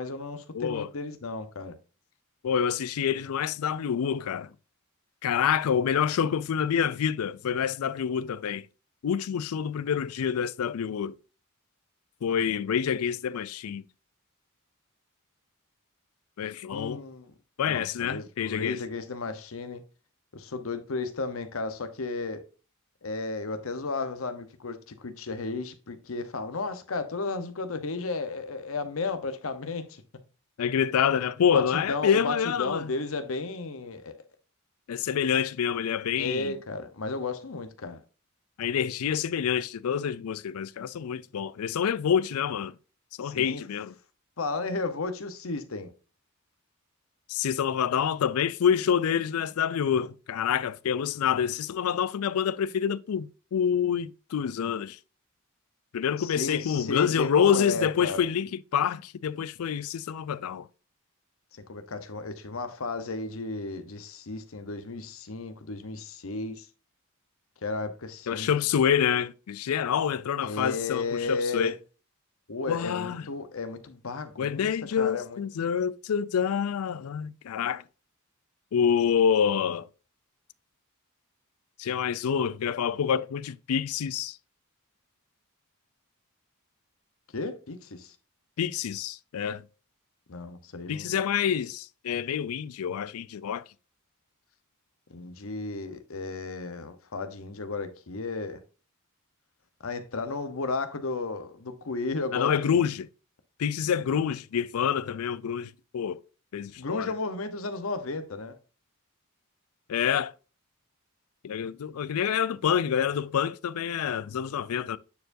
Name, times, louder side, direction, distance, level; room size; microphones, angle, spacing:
voice 1, 0.0-1.7 16.7-17.3 17.7-19.8 20.3-22.4 23.0-30.0 31.5-34.2 36.2-38.0 43.2-43.6 44.4-45.9 56.2-58.2 61.5-66.7 67.6-68.5 70.4-71.7 72.5-74.7 75.0-75.4 87.3-88.2 90.3-91.2 95.1-98.6 99.8-102.8 106.8-108.6, left 3 dB, 70° left, 0.9 m, -34 dB
voice 2, 0.5-0.9 2.4-4.5 5.2-8.6 9.0-11.1 12.2-13.8 16.4-17.0 17.6-18.8 30.6-32.9 34.9-36.5 38.6-42.7 43.2-43.9 47.3-55.0 55.9-60.7 68.3-71.8 72.7-73.2 74.4-77.8 78.7-79.9 81.8-84.4 88.6-89.6 90.9-93.6 102.3-103.0 103.6-106.2 106.5-107.1 109.9-110.3 111.4-115.0, left 8 dB, 85° left, 0.4 m, -27 dB
9.3 x 4.5 x 2.6 m
head